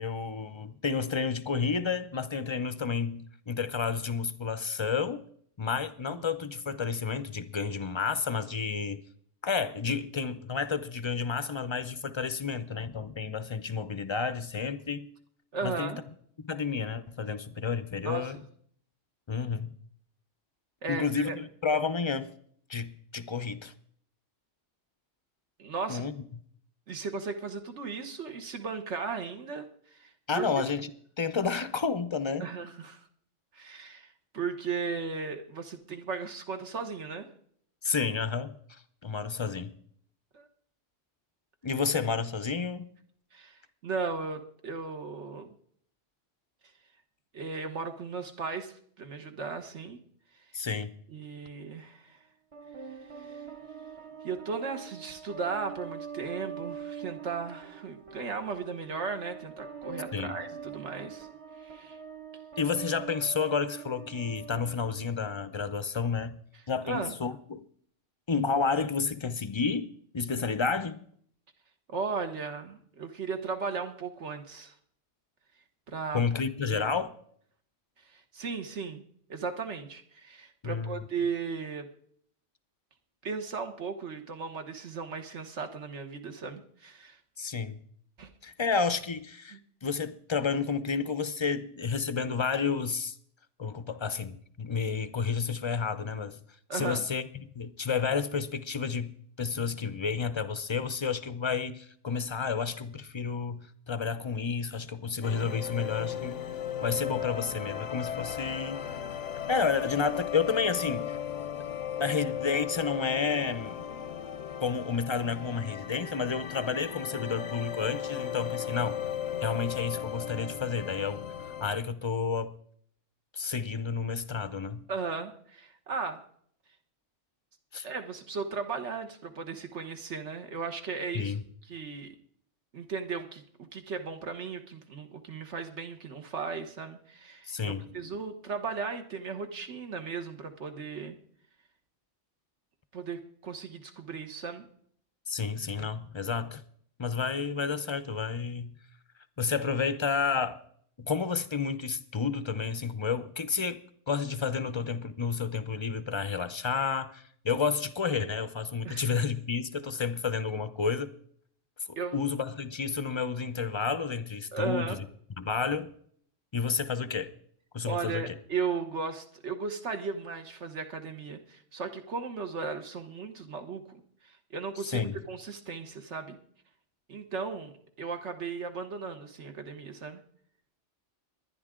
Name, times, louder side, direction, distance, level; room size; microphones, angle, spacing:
voice 1, 0.0-5.2 5.6-9.0 9.4-15.1 15.6-15.9 16.4-18.4 19.3-19.7 20.9-22.3 22.7-23.7 25.9-26.4 30.3-30.9 31.2-32.5 37.8-38.6 39.0-39.8 41.6-42.9 50.5-50.9 60.1-60.4 62.6-66.4 66.7-67.6 68.3-71.0 76.1-77.1 80.6-81.0 87.4-87.8 88.4-93.2 93.6-96.4 96.7-99.1 99.4-106.4 106.8-108.8 109.5-111.2 112.0-113.9 114.6-119.0 119.4-121.2 121.6-122.5 123.3-124.8 127.7-127.9 131.1-131.4 137.5-138.1 145.3-146.6 147.0-148.8 149.4-150.6 151.0-153.8 154.1-161.1 162.1-165.0 165.4-165.9 166.5-167.3 167.7-168.3 174.8-175.1, left 5 dB, 35° left, 0.5 m, -31 dB
voice 2, 15.5-16.0 18.0-18.4 20.8-21.4 25.6-26.1 26.9-30.6 32.4-33.1 33.5-37.3 40.3-40.5 43.3-45.5 47.3-50.0 51.1-52.2 53.2-53.4 54.2-61.3 61.6-62.0 66.8-67.1 71.9-74.7 75.9-76.2 76.7-76.9 78.0-79.0 79.3-81.9 83.2-87.2 88.2-88.3 89.5-89.6 96.7-97.0 124.9-126.2 127.8-131.3 131.7-132.1 132.7-141.2 142.9-144.6 158.8-159.3 162.0-162.2 164.5-165.0 167.9-174.0 174.2-176.4 177.1-177.7 178.0-180.2, right 5 dB, 70° right, 1.5 m, -36 dB
sound 1, 52.5-65.5, right 7 dB, 30° right, 0.8 m, -44 dB
sound 2, 105.2-121.7, left 9 dB, 85° left, 1.2 m, -36 dB
22.0 x 10.0 x 3.7 m
omnidirectional pair, 1.2 m